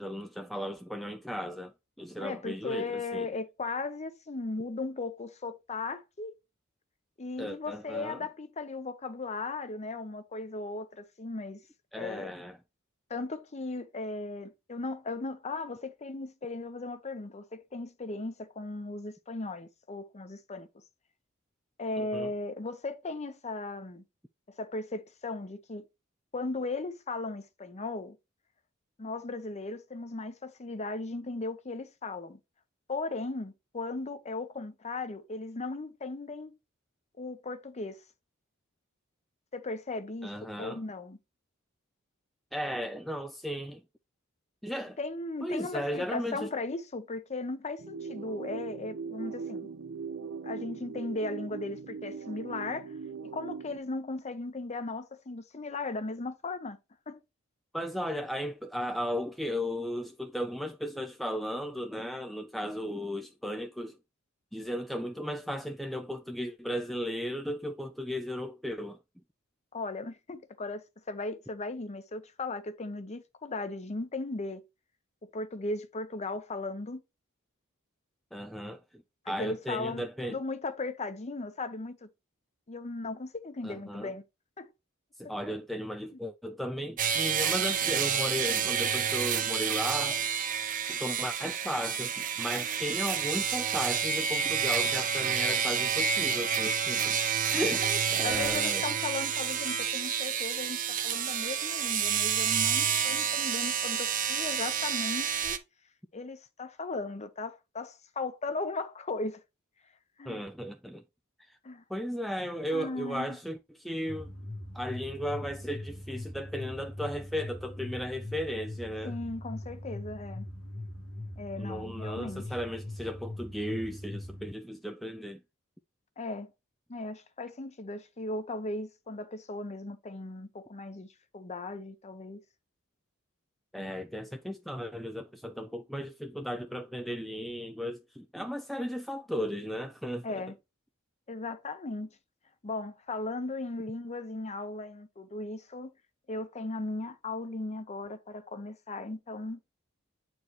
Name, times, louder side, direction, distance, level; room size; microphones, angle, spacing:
voice 1, 0.0-1.7 2.0-3.3 7.4-8.3 11.9-12.6 22.0-22.3 40.2-40.8 42.5-43.8 44.6-45.0 45.4-46.5 57.7-64.0 64.5-69.0 78.3-80.4 83.6-84.1 85.2-90.3 90.9-97.2 97.5-97.8 98.1-98.9 110.3-111.0 111.5-111.6 111.9-114.3 114.7-119.1 121.6-125.4 133.7-140.4, equal, ahead, 0.3 m, -35 dB
voice 2, 2.2-6.4 7.2-11.6 11.9-12.3 13.1-20.7 21.8-24.0 24.6-25.9 26.3-28.2 29.0-32.4 32.9-36.6 37.2-38.0 39.5-41.2 45.0-49.7 50.4-52.9 53.2-56.8 57.1-57.2 69.7-74.6 75.3-77.0 79.4-82.1 82.7-84.2 84.6-84.7 97.8-105.6 106.1-109.4 110.2-110.4 111.6-111.8 112.7-113.4 119.0-120.5 121.4-122.4 126.2-126.5 126.9-131.1 131.3-132.4 133.7-133.9 140.2-140.5 141.3-142.1 142.6-145.9 146.3-149.6, left 3 dB, 30° left, 0.7 m, -37 dB
Vocal Synth Loop, 47.8-53.8, right 5 dB, 75° right, 0.7 m, -40 dB
sound 1, 87.0-105.6, right 7 dB, 40° right, 0.7 m, -29 dB
sound 2, 114.1-124.5, left 1 dB, 70° left, 1.6 m, -41 dB
8.3 x 4.4 x 3.0 m
head